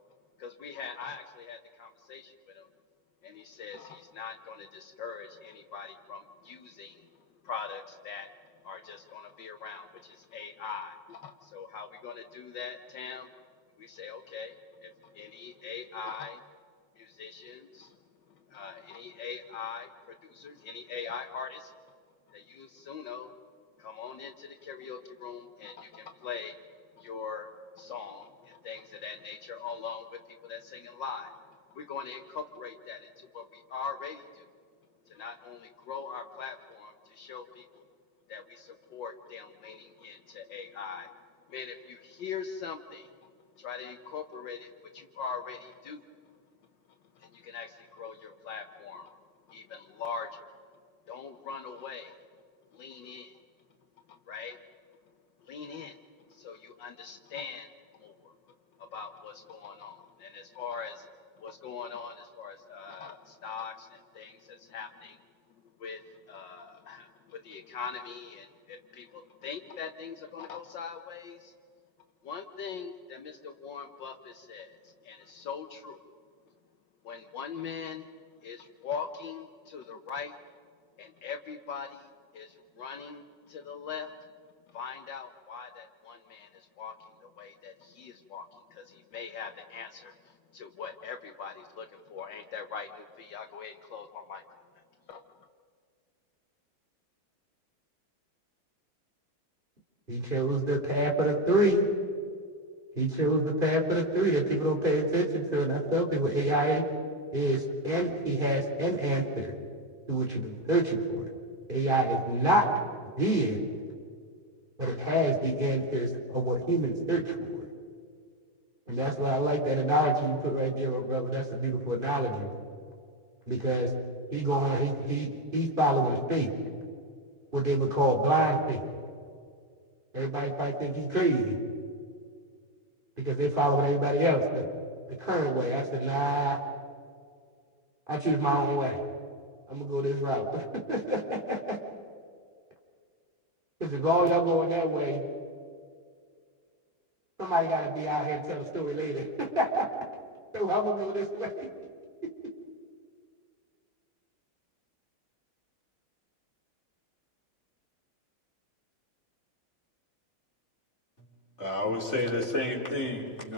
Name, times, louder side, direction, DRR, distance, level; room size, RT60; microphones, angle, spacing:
voice 1, 0.4-2.7 3.2-7.2 7.4-8.3 8.6-13.3 13.8-14.6 14.8-16.4 17.0-18.0 18.3-21.7 22.3-23.3 23.8-26.6 27.0-31.3 31.7-34.4 35.1-37.8 38.3-41.1 41.5-43.3 43.5-46.0 47.1-49.1 49.5-50.5 51.1-52.1 52.7-53.4 54.3-54.6 55.4-56.0 56.3-57.7 58.0-58.4 58.8-61.1 61.4-65.2 65.8-71.5 72.2-76.0 77.0-78.0 78.4-80.3 81.0-84.1 84.7-94.6 95.1-95.2, left 6 dB, 65° left, 6 dB, 1.6 m, -42 dB
voice 2, 100.1-101.9 102.9-106.8 107.3-109.5 110.1-111.3 111.7-112.7 113.2-113.6 114.8-117.6 118.9-122.5 123.5-123.9 124.3-126.5 127.5-128.8 130.1-131.6 133.2-134.7 135.1-136.6 138.1-139.0 139.7-141.8 143.8-145.2 147.4-149.9 150.5-151.7, right 1 dB, 25° right, 1 dB, 3.7 m, -27 dB
voice 3, 161.6-163.5, left 1 dB, 30° left, -2 dB, 4.7 m, -30 dB
29.0 x 29.0 x 5.3 m, 2.1 s
omnidirectional pair, 2.2 m